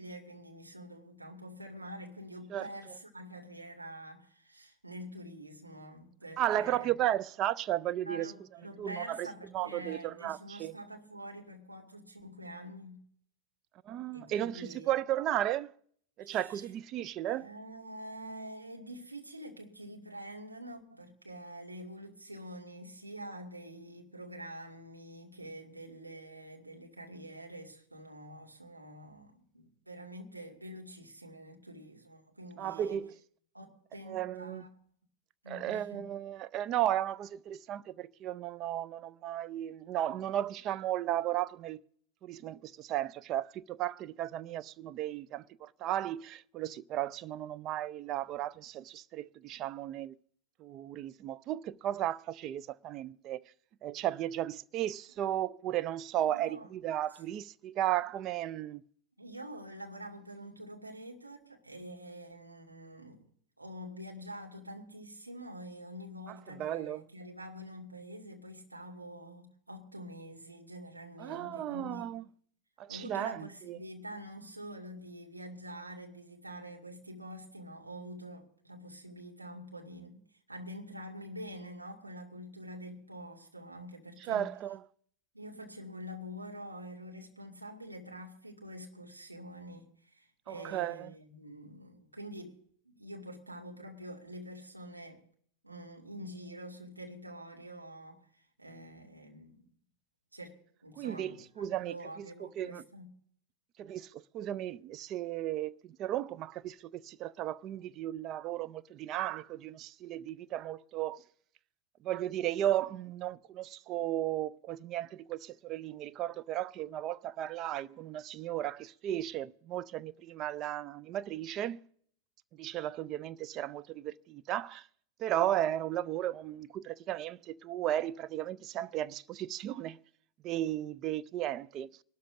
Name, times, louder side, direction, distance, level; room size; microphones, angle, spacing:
voice 1, 0.0-6.9 8.0-13.0 14.1-14.9 16.2-16.7 17.3-33.0 33.5-34.8 35.4-36.1 55.6-55.7 56.3-56.7 59.2-63.2 63.6-72.2 72.9-80.2 80.5-84.5 85.3-92.6 92.9-95.2 95.6-99.7 100.3-103.1, equal, 85° right, 1.9 m, -46 dB
voice 2, 6.4-8.3 8.8-9.3 9.5-10.7 13.9-15.7 16.2-17.5 32.6-33.1 34.1-34.6 35.5-41.8 42.2-50.2 50.6-53.5 53.8-58.8 66.6-67.0 71.2-72.2 72.8-73.8 84.3-84.8 90.5-91.1 101.0-102.8 103.8-111.2 112.0-121.8 122.5-124.9 125.2-130.0 130.4-131.9, right 12 dB, 35° right, 0.4 m, -35 dB
23.5 x 12.5 x 2.6 m
figure-of-eight pair, 90°, 0 cm